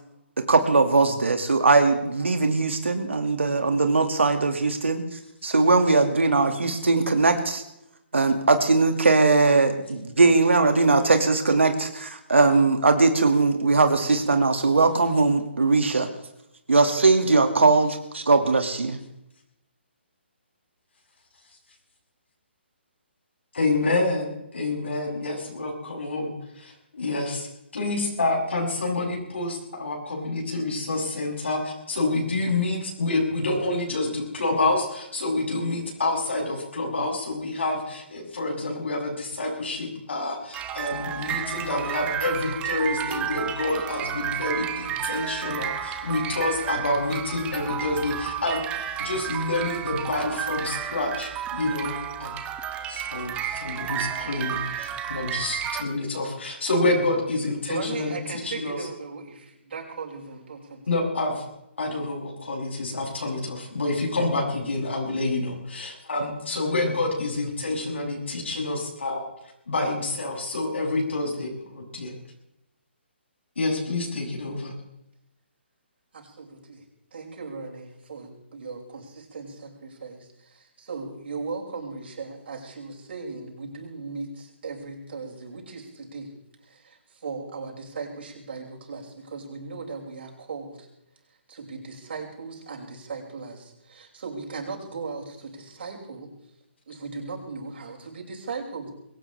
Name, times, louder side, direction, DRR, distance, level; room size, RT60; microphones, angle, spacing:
voice 1, 0.5-7.6 8.1-16.1 16.7-19.0, right 3 dB, 85° right, 6 dB, 2.1 m, -20 dB
voice 2, 23.6-26.3 26.6-27.5 27.7-48.6 49.0-51.9 52.2-52.3 52.9-58.8 60.9-61.4 61.8-69.2 69.7-72.1 73.6-74.7, left 2 dB, 75° left, -3 dB, 7.7 m, -28 dB
The Dusty Attic of Dr. Benefucio, 40.5-55.8, right 10 dB, 15° right, 1.3 m, -32 dB
voice 3, 57.7-60.9 76.1-76.8 77.1-86.3 86.6-90.9 91.5-96.3 96.9-98.9, right 4 dB, 65° right, -1 dB, 5.8 m, -37 dB
22.5 x 18.0 x 3.4 m, 0.84 s
hypercardioid pair, 145°, 6 cm